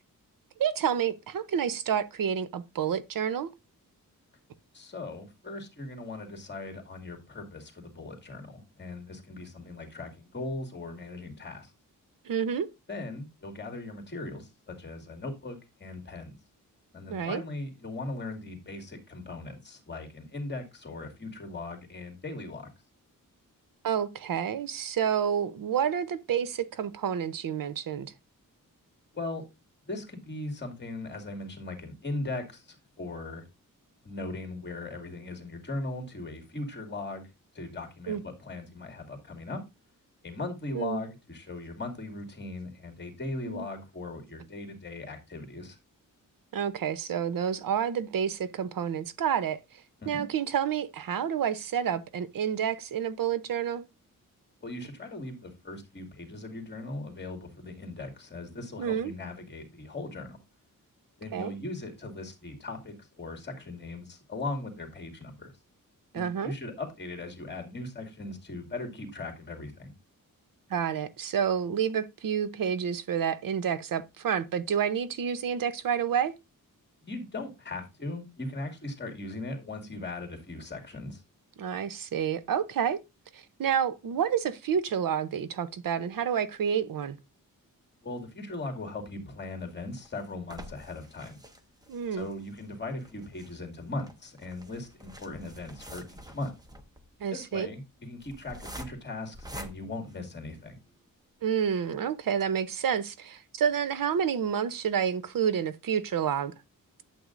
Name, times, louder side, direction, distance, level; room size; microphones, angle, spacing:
voice 1, 0.6-3.5 12.3-12.7 17.1-17.4 23.8-28.1 38.1-38.2 40.7-41.0 43.5-43.7 46.5-49.6 50.1-53.8 58.8-59.1 61.3-61.5 66.1-66.5 70.7-76.3 81.6-83.0 83.3-87.2 91.9-92.3 97.2-97.7 101.4-106.5, right 8 dB, 75° right, 0.8 m, -29 dB
voice 2, 4.7-11.7 12.9-16.4 16.9-22.7 29.1-29.4 29.9-33.5 34.0-39.6 40.2-45.8 50.0-50.2 54.6-60.4 61.2-65.5 66.1-69.9 77.0-81.2 88.0-91.4 92.1-96.5 97.3-100.8, left 2 dB, 30° left, 2.3 m, -39 dB
sound 1, 89.5-100.9 101.4-101.5 101.8-101.9 102.3-102.4, equal, 10° right, 1.0 m, -47 dB
11.5 x 7.7 x 2.6 m
wide cardioid pair, 155°, 34 cm